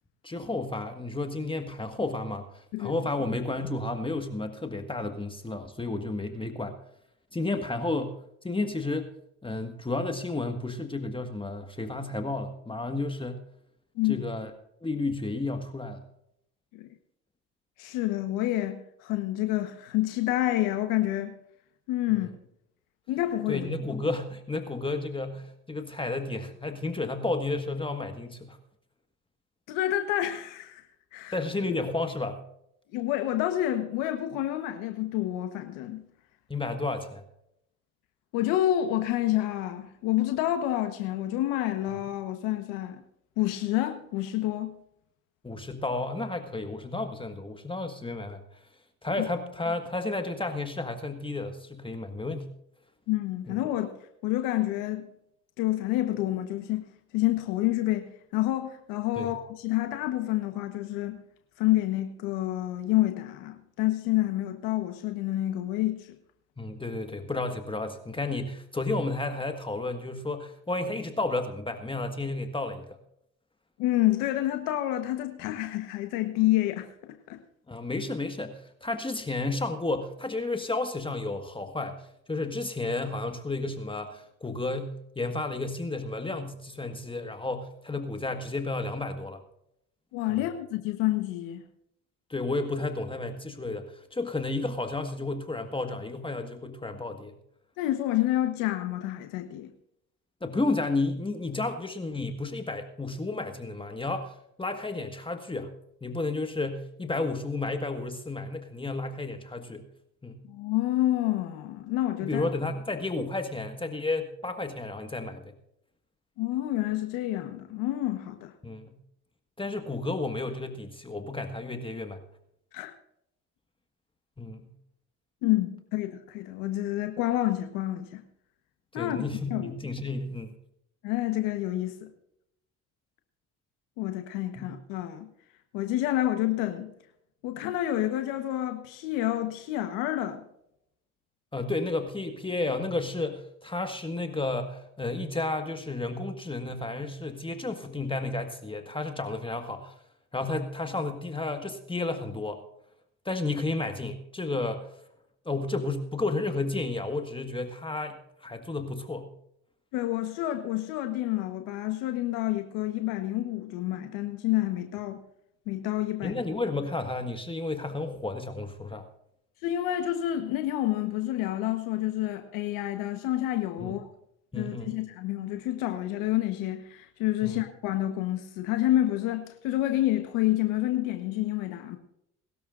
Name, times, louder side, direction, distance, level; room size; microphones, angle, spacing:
voice 1, 0.2-6.7 7.3-8.2 8.4-9.1 9.4-13.4 14.1-14.5 14.8-16.0 22.1-22.2 23.5-28.6 31.3-32.4 36.5-37.2 45.4-48.4 49.0-52.5 53.5-53.6 59.2-59.3 66.6-72.9 77.7-89.4 90.3-90.5 92.3-97.4 100.4-105.7 106.0-109.9 110.2-110.4 112.2-115.4 118.6-119.0 119.6-122.2 124.4-124.7 128.9-130.6 134.6-134.8 141.5-150.0 150.3-152.6 153.3-154.9 155.5-159.3 166.2-169.1 173.8-173.9 174.5-174.9 177.4-177.6, left 2 dB, 15° left, 1.7 m, -32 dB
voice 2, 17.8-21.3 21.9-22.3 23.1-23.7 29.7-30.8 31.1-31.4 32.9-36.0 38.3-43.0 43.4-44.7 49.2-49.3 53.1-54.0 54.2-55.1 55.6-56.8 57.1-61.2 61.6-66.1 73.8-76.9 77.3-77.4 90.1-91.6 97.8-99.7 110.4-112.4 116.4-118.5 122.7-122.9 125.4-128.2 128.9-129.2 129.5-129.7 131.0-132.1 134.0-135.3 135.7-136.9 137.4-140.4 159.9-165.2 165.7-166.4 169.6-174.0 174.5-182.0, left 14 dB, 80° left, 1.3 m, -28 dB
22.0 x 13.0 x 2.6 m
supercardioid pair, 75°, 32 cm